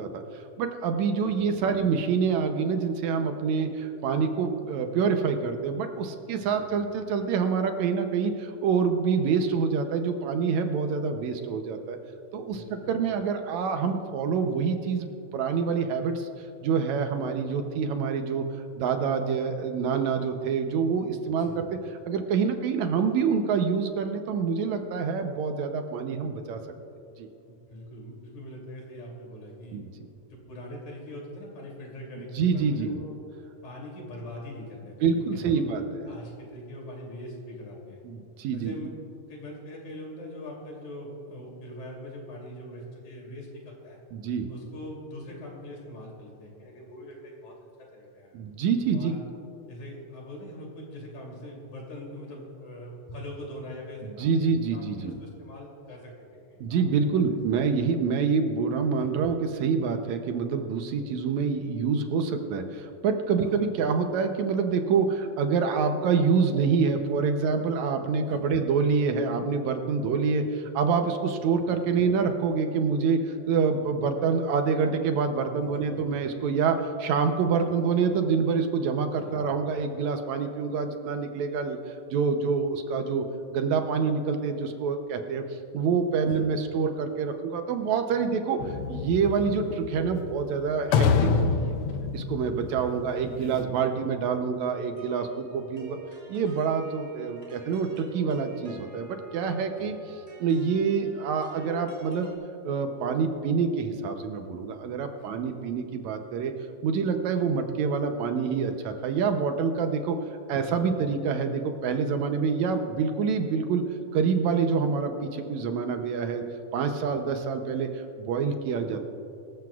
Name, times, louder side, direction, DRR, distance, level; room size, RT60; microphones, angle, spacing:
voice 1, 0.0-12.0 12.3-15.1 15.3-16.3 16.6-18.5 18.8-21.7 22.1-26.6 27.2-27.3 29.7-29.8 32.4-33.0 35.0-35.8 38.0-38.9 44.1-44.5 48.3-49.1 54.2-55.1 56.6-73.2 73.5-81.8 82.1-83.3 83.5-88.6 88.9-91.8 92.1-96.0 96.3-102.3 102.7-106.5 106.8-110.2 110.5-113.8 114.1-116.4 116.7-117.9 118.2-119.0, right 5 dB, 75° right, 6 dB, 2.1 m, -26 dB
voice 2, 1.3-1.8 6.4-6.8 12.5-13.0 17.2-17.4 21.4-21.7 27.4-29.8 30.3-33.1 33.6-35.6 36.1-38.0 38.5-44.0 44.5-47.5 47.8-48.4 48.9-49.2 49.7-57.1 59.0-59.2 63.4-63.6 68.3-68.5 71.6-72.0 76.1-76.2 79.2-79.5 86.2-86.5 92.6-92.8 93.1-94.4 95.6-95.7 99.8-100.1 105.2-105.3 110.5-111.0 117.0-117.3, left 1 dB, 75° left, -2 dB, 4.1 m, -43 dB
throwing stuff in dumpster sounds like gunshots, 88.6-93.6, left 5 dB, 90° left, 1.2 m, -27 dB
sound 1, 95.0-102.3, right 2 dB, 15° right, 2.4 m, -46 dB
23.5 x 14.0 x 2.4 m, 2.5 s
omnidirectional pair, 3.4 m